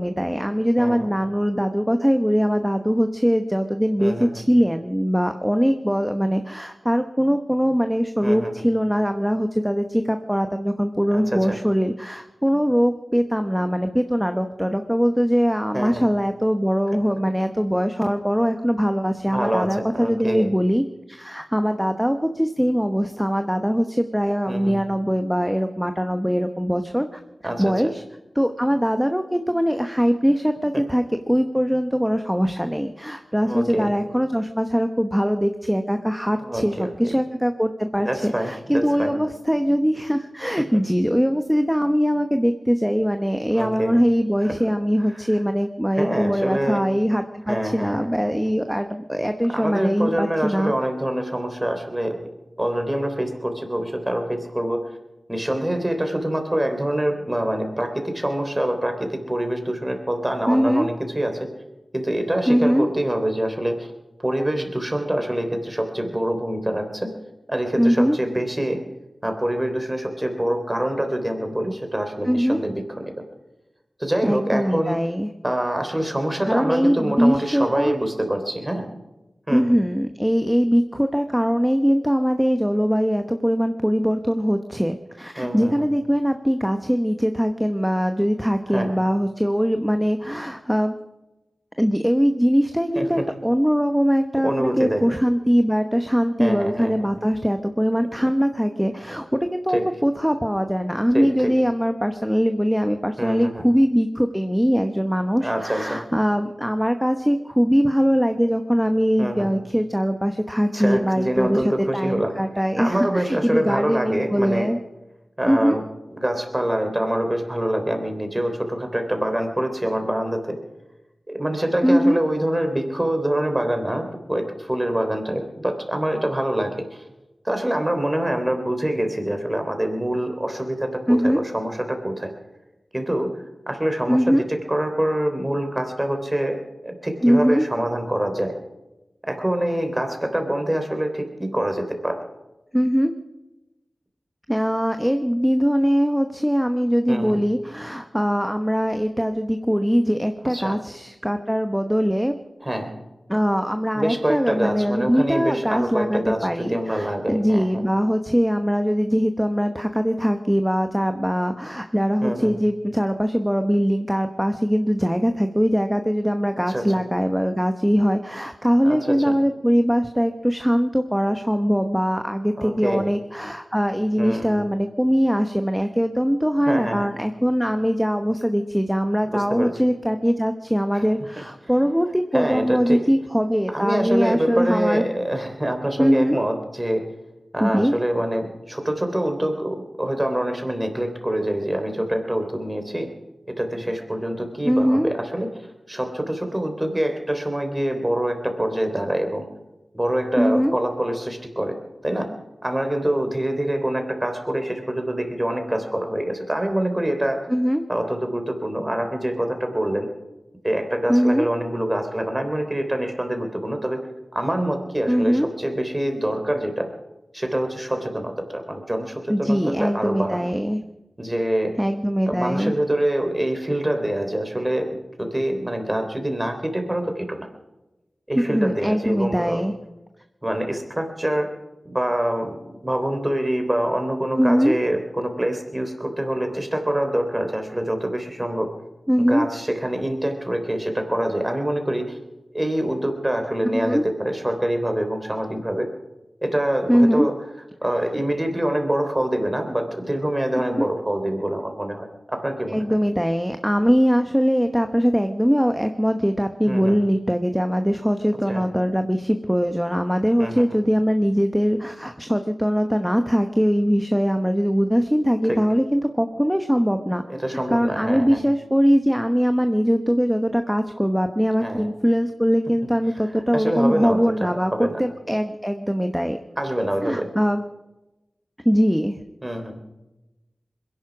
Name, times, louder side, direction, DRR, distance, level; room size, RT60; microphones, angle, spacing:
voice 1, 0.0-27.2 27.6-28.0 28.3-50.7 60.5-60.9 62.5-62.9 67.8-68.2 72.2-72.6 74.2-75.3 76.5-78.0 79.5-91.0 91.8-114.8 115.5-115.8 121.8-122.2 131.1-131.4 134.1-134.5 137.2-137.7 142.7-143.1 144.5-152.3 153.3-185.1 186.0-186.4 187.6-188.0 194.6-195.1 200.4-200.7 207.5-207.8 211.1-211.5 215.1-215.5 219.3-220.8 221.8-222.7 228.3-229.7 234.4-234.8 239.1-239.5 243.7-244.0 246.9-247.3 250.8-250.9 252.7-267.2 267.7-276.4 277.0-277.6 278.6-279.1, equal, 5° right, 7 dB, 1.0 m, -21 dB
voice 2, 0.8-1.1 4.0-4.4 8.2-8.6 11.1-11.6 15.7-16.1 19.3-20.5 24.5-24.8 27.4-27.9 30.7-30.8 33.5-33.9 36.4-36.9 38.1-39.1 40.6-40.7 43.5-44.0 44.4-44.5 45.9-46.9 47.5-48.4 49.5-52.2 52.6-54.8 55.3-61.5 61.9-63.9 64.2-67.1 67.5-68.8 69.2-73.2 74.0-75.0 75.4-78.9 79.5-79.7 85.4-85.8 88.7-88.9 93.0-93.3 94.4-95.1 96.4-96.9 99.7-99.9 101.1-101.5 103.2-103.7 105.4-106.0 109.2-109.5 110.7-112.3 112.8-114.7 115.4-115.8 116.1-120.6 121.3-127.0 127.4-132.3 132.9-136.6 136.8-138.5 139.2-142.2 147.1-147.4 150.4-150.7 152.6-152.9 153.9-157.8 162.2-162.5 166.7-166.9 168.8-169.3 172.6-173.1 174.2-174.7 176.7-177.1 179.3-179.7 180.9-181.1 182.3-183.0 183.7-187.0 187.5-193.1 193.5-195.5 195.9-199.5 199.9-201.8 202.0-202.3 202.6-207.4 207.9-210.1 210.6-214.0 214.3-216.9 217.3-220.5 221.2-221.7 222.3-224.9 225.2-227.5 228.3-229.6 230.4-231.5 231.9-238.7 239.3-242.2 242.5-245.9 246.4-247.3 247.8-252.9 256.7-257.0 258.5-258.6 260.4-260.7 265.5-265.6 267.3-268.4 271.6-271.9 273.5-275.0 276.6-277.3 279.4-279.8, right 1 dB, 20° right, 5 dB, 3.4 m, -25 dB
21.5 x 11.0 x 6.1 m, 1.0 s
cardioid pair, 45°, 0 cm